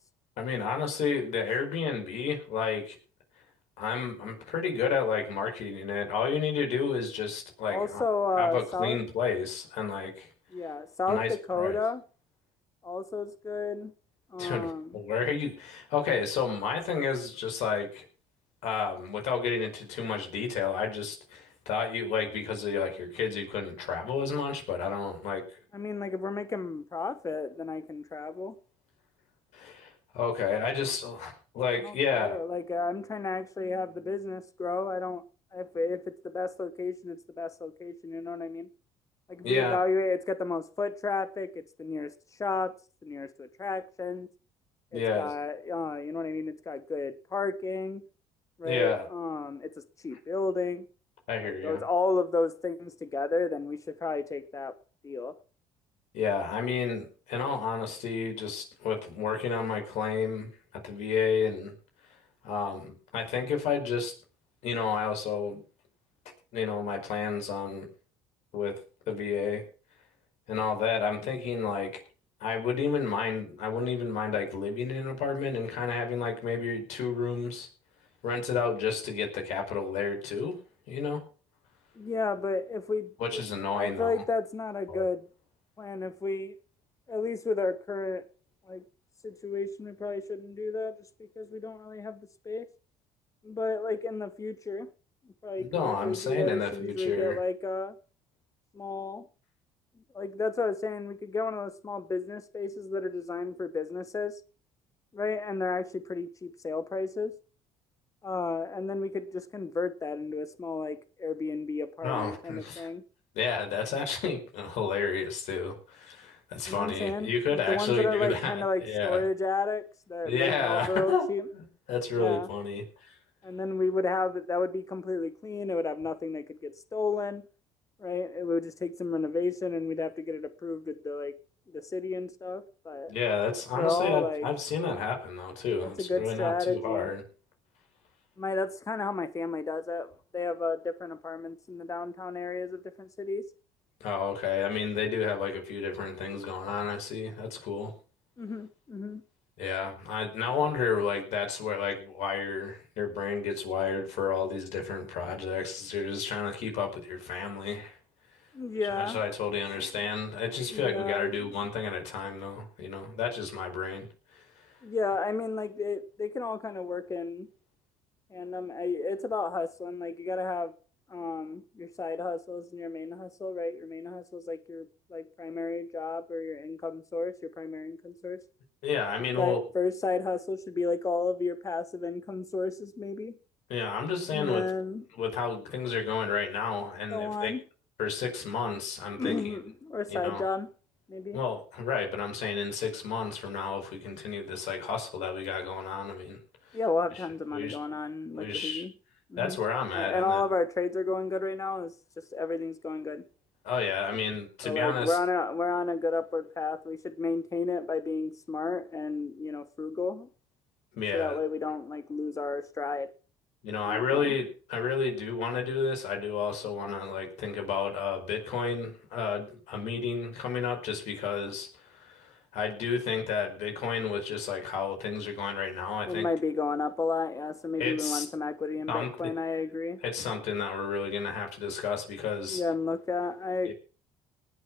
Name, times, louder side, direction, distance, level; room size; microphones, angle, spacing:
voice 1, 0.4-3.0 3.8-8.0 8.4-10.3 11.1-11.8 14.4-18.0 18.6-25.6 29.5-32.4 39.4-39.8 44.9-45.3 48.6-49.1 51.3-51.8 56.1-60.5 60.8-61.7 62.4-64.1 64.6-65.6 66.5-67.9 68.5-68.8 69.1-69.6 70.5-72.0 72.4-77.7 78.2-80.5 80.9-81.2 83.2-84.2 84.9-85.1 95.6-97.4 112.0-112.9 113.3-119.2 120.2-121.2 121.9-123.1 133.1-137.2 144.0-147.9 149.6-158.0 159.0-164.7 178.8-179.6 183.7-184.6 185.2-187.5 188.0-189.6 190.1-190.4 191.3-196.4 196.7-196.8 197.5-197.8 198.3-198.8 199.4-200.4 203.6-205.2 210.9-211.4 213.6-226.3 227.8-228.2 228.9-229.3 230.0-232.6 233.6-233.7, left 6 dB, 70° left, 5.0 m, -31 dB
voice 2, 7.7-9.0 10.5-12.0 12.8-13.9 14.3-14.9 25.7-28.5 31.8-35.2 35.5-38.7 39.3-42.1 42.4-42.7 43.0-44.3 44.9-48.0 48.6-49.7 50.0-50.8 51.4-54.7 55.0-55.4 82.0-83.4 83.7-85.2 85.8-86.5 87.1-88.2 88.7-88.8 89.2-92.6 93.4-94.9 95.4-97.9 98.7-99.2 100.1-104.4 105.1-107.3 108.2-113.0 116.7-121.4 122.2-122.5 123.4-127.4 128.0-131.3 131.7-133.1 133.7-134.5 135.8-137.1 138.4-143.4 148.4-149.2 158.5-159.2 160.7-161.5 164.8-167.5 168.3-170.7 171.1-178.4 179.4-183.4 184.3-185.0 187.1-187.6 189.2-190.7 191.1-191.4 196.7-198.9 199.3-199.6 199.9-201.9 202.3-203.2 204.6-210.3 211.1-213.1 213.8-214.3 226.0-230.0 232.5-233.7, left 4 dB, 25° left, 1.2 m, -32 dB
19.0 x 6.5 x 6.0 m
hypercardioid pair, 70°, 12 cm